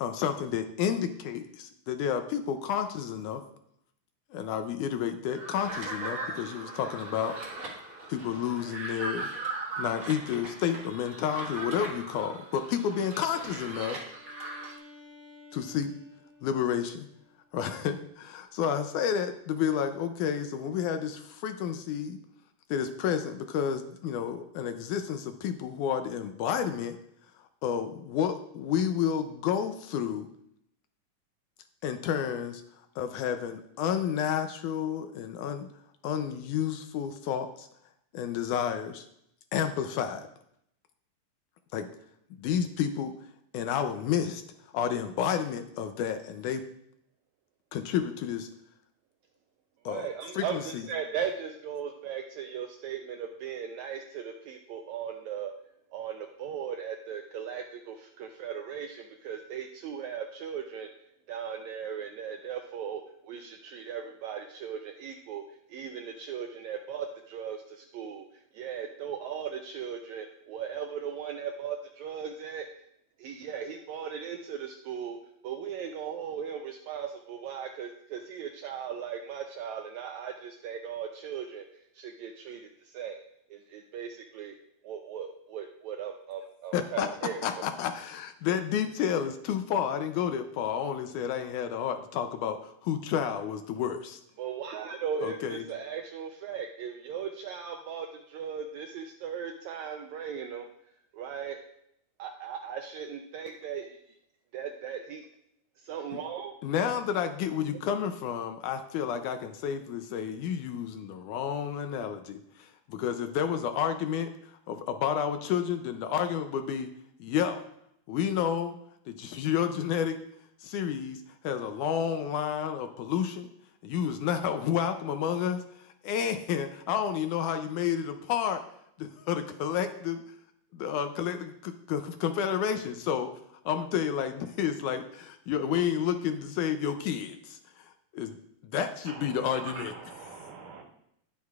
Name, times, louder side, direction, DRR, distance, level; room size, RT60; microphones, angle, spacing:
voice 1, 0.0-3.4 4.3-7.4 7.6-7.8 8.1-9.3 9.8-14.0 15.5-15.9 16.4-17.1 17.5-22.2 22.7-27.0 27.6-30.3 31.8-32.6 33.0-35.7 36.0-37.7 38.1-39.1 39.5-40.3 41.7-41.9 42.4-43.1 43.5-44.4 44.7-46.6 47.7-48.5 49.9-50.1 50.3-50.9 86.7-87.1 87.4-94.2 95.2-95.6 106.6-114.3 114.7-116.9 117.2-117.6 118.1-118.7 119.1-120.2 120.6-123.5 123.8-128.6 129.0-130.2 130.7-133.3 133.7-137.9 138.1-138.4 138.6-139.9, left 8 dB, 80° left, 8 dB, 1.9 m, -30 dB
sound 1, 5.3-14.7, right 2 dB, 40° right, 1.2 m, -39 dB
Bowed string instrument, 14.0-17.8, left 2 dB, 20° left, 3.9 m, -54 dB
voice 2, 49.9-55.5 55.9-60.9 61.3-65.4 65.7-72.7 73.2-75.2 75.4-83.2 83.5-84.6 84.8-87.5 94.4-100.7 101.1-101.6 102.2-104.1 104.5-105.3 105.8-106.6, right 7 dB, 90° right, 4 dB, 1.6 m, -38 dB
voice 3, 139.0-140.8, right 5 dB, 70° right, 1 dB, 2.7 m, -43 dB
19.5 x 6.5 x 2.4 m, 0.74 s
omnidirectional pair, 3.8 m